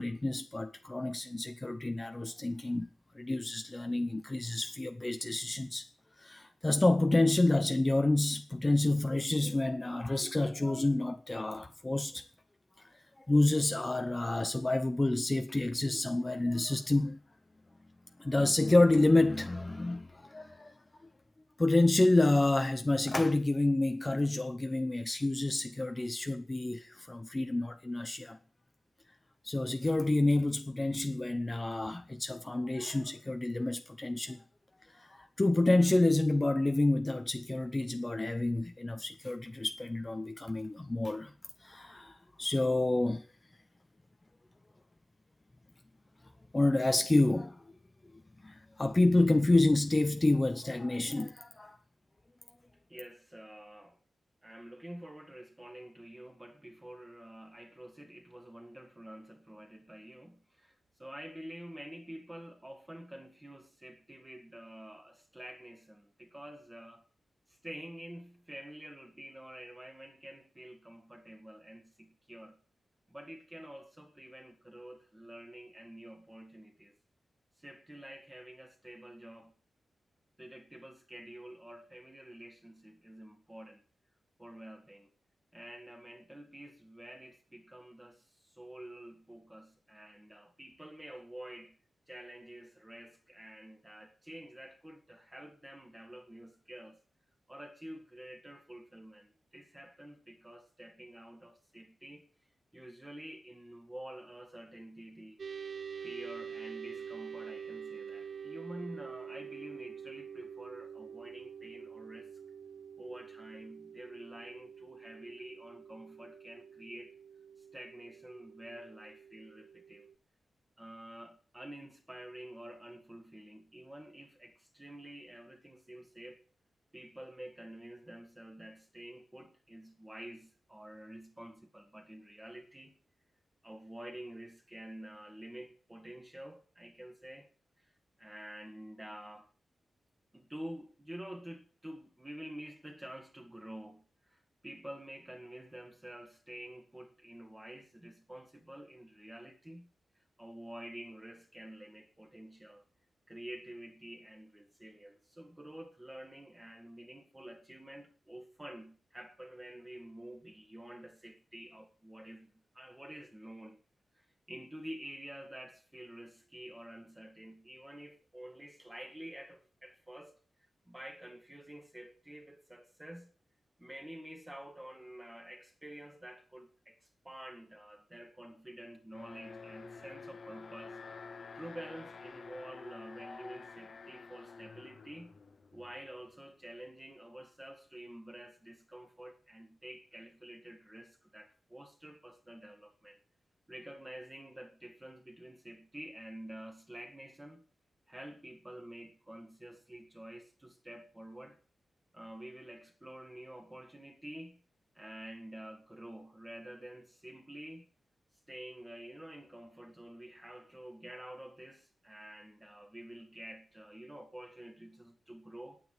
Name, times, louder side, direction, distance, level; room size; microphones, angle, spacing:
voice 1, 0.0-2.9 3.1-5.9 6.2-12.2 13.3-17.2 18.2-20.7 21.6-28.4 29.4-34.4 34.9-41.3 41.6-43.2 46.5-47.6 48.4-51.8, left 2 dB, 15° left, 0.7 m, -28 dB
voice 2, 52.9-54.0 54.4-67.0 67.5-72.6 73.1-76.9 77.6-79.5 80.4-83.8 84.4-85.1 85.5-91.8 92.1-97.0 97.5-102.3 102.7-105.4 106.0-112.3 113.0-117.2 117.7-120.1 120.8-126.4 126.9-133.0 133.6-137.5 137.8-137.9 138.2-139.5 140.3-149.9 150.4-152.9 153.3-163.8 164.1-170.4 170.8-173.3 173.8-177.0 177.2-181.0 181.5-185.4 185.7-193.2 193.7-197.6 198.1-201.6 202.1-204.6 204.9-207.9 208.5-215.8, right 1 dB, 10° right, 1.7 m, -49 dB
sound 1, 105.4-120.1, right 7 dB, 50° right, 0.7 m, -47 dB
Alarm, 179.1-186.2, left 4 dB, 50° left, 1.0 m, -49 dB
9.3 x 9.2 x 9.3 m
wide cardioid pair, 175°, 0 cm